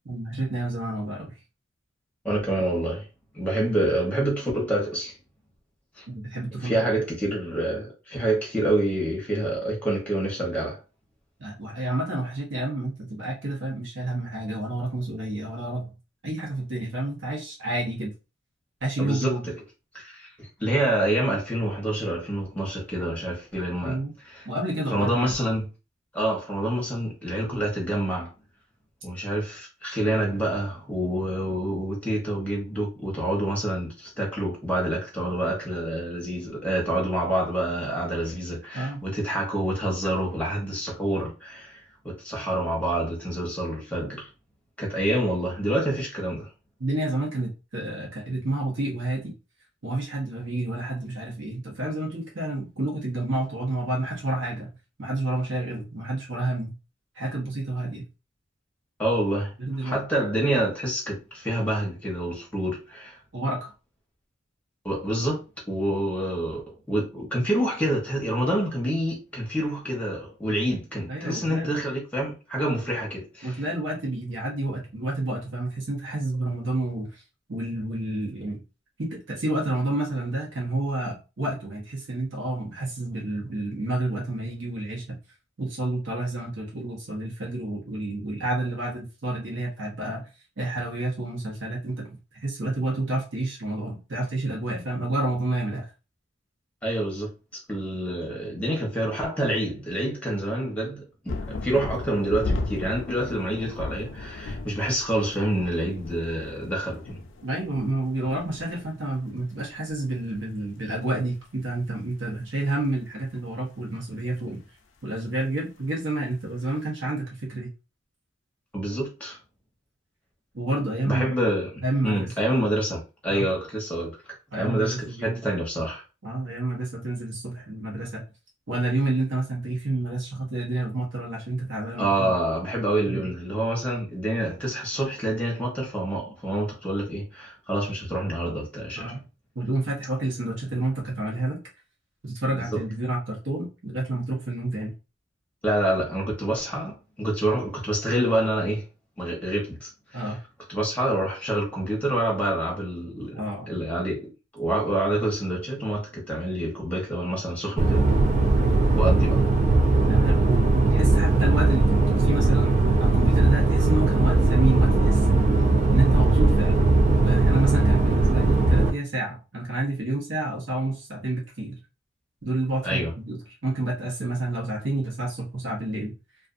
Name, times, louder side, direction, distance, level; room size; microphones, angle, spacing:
voice 1, 0.0-1.3 6.1-7.0 11.4-15.9 16.2-18.1 18.8-19.4 23.8-24.1 24.4-25.3 38.7-39.0 46.8-49.3 49.8-54.7 55.0-56.8 57.2-58.1 59.6-60.0 63.3-63.7 71.1-71.7 73.4-77.1 77.5-78.6 79.0-85.2 85.6-90.2 90.6-92.1 92.4-95.9 107.4-114.6 115.0-117.7 120.5-121.3 121.8-122.3 123.3-123.5 124.5-125.6 126.2-128.2 128.7-132.3 133.1-133.3 139.0-139.2 139.5-141.6 142.2-144.9 150.1-150.4 153.3-153.8 160.1-162.7 163.0-165.5 165.9-171.8 172.4-176.1, right 2 dB, 75° right, 0.9 m, -29 dB
voice 2, 2.2-3.0 3.3-5.1 6.0-6.1 6.6-10.8 19.0-19.4 19.9-24.0 24.2-24.4 24.9-25.7 26.1-28.3 29.0-44.3 44.8-46.5 59.0-59.5 59.8-63.2 64.8-65.4 65.7-66.6 66.9-73.6 96.8-97.3 97.7-107.2 118.7-119.4 121.0-124.2 124.5-126.0 132.0-139.1 142.5-142.8 145.6-148.8 149.2-150.2 150.7-158.1 158.9-159.4 172.8-173.1, right 1 dB, 5° left, 0.9 m, -27 dB
sound 1, 101.3-109.1 109.4-109.5 109.8-110.7 111.6-111.7, left 2 dB, 85° left, 0.4 m, -35 dB
sound 2, 157.8-168.9, right 2 dB, 40° right, 0.3 m, -19 dB
2.5 x 2.3 x 2.5 m
head